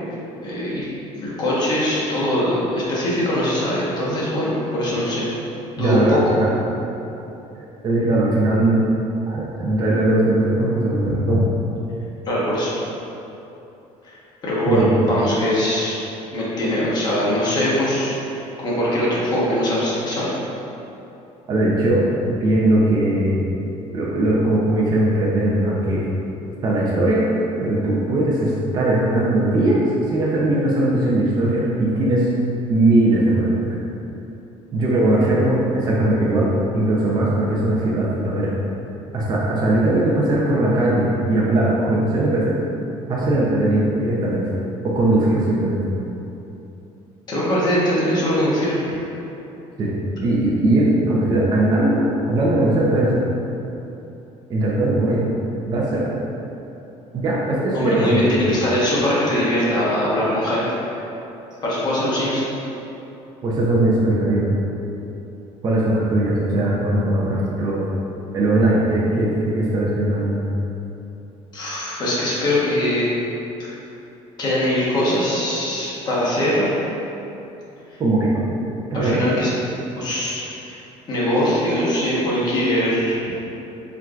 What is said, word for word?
eh, y coches, todo específico no se sabe. Entonces, bueno, por eso no sé. Ya, Dudo un claro, al poco. final, es que claro, al final, a ver, en realidad lo que te metes coche, te metes de todo. Claro, por eso. Pero bueno, Eh, vamos, que es, me tiene, o sea, no sé, pues como cualquier otro juego que no sabes hasta que sale. a ver, yo viendo que, lo, lo- como, como dice en Red Dead, en plan que está la historia, pero tú puedes estar jugando días sin hacer ni pasar misión de historia y tienes miles de monedas. Yo creo que voy a hacerlo exactamente igual, incluso más, porque es una ciudad. A ver, hasta, hasta literalmente pasear por la calle y hablar con los N P Cs va a ser entretenido directamente. O conducir simplemente. ¿Te va a parecer entretenido solo conducir? Sí. Y, y, y ir por la ciudad andando, hablando con los N P Cs, interactuando con ellos. Va a ser. Ya, es, es Hombre, muy bien tiene que estar eso para que te divierta hablar con gente. Para eso juegas a los Sims. Pues es lo que explicaría. ¿Cuáles son las tuyas? O sea, en cuanto a, por ejemplo, el online, ¿qué, qué, qué, qué historias hay en el online? Pues que espero que, que haya mil cosas para hacer. ¿Cómo que? Al final, Explícame. que es, pues, negocios, eh, cualquier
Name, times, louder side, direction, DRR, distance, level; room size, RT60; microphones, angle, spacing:
voice 1, 0.4-0.9 1.2-5.2 5.8-6.2 11.0-11.1 12.2-12.7 14.0-14.2 14.4-16.0 16.3-20.3 47.3-48.7 57.7-60.7 61.6-62.5 71.5-73.0 74.4-76.7 77.9-78.0 78.9-79.5 80.0-80.8 81.1-83.2, left 1 dB, 35° left, -7 dB, 1.1 m, -22 dB
voice 2, 5.8-6.7 7.8-8.8 9.3-11.5 14.7-15.0 21.5-22.0 22.4-23.4 23.9-26.0 26.6-27.2 27.6-32.3 32.7-33.8 34.7-38.5 39.1-42.5 43.1-44.4 44.8-45.8 49.8-49.9 50.2-52.0 52.3-53.1 54.5-55.3 55.6-56.1 57.1-58.6 63.4-64.5 65.6-67.8 68.3-70.4 78.0-78.3 78.9-79.3, right 1 dB, 35° right, -6 dB, 0.6 m, -19 dB
4.5 x 3.6 x 2.4 m, 2.9 s
cardioid pair, 145°, 13 cm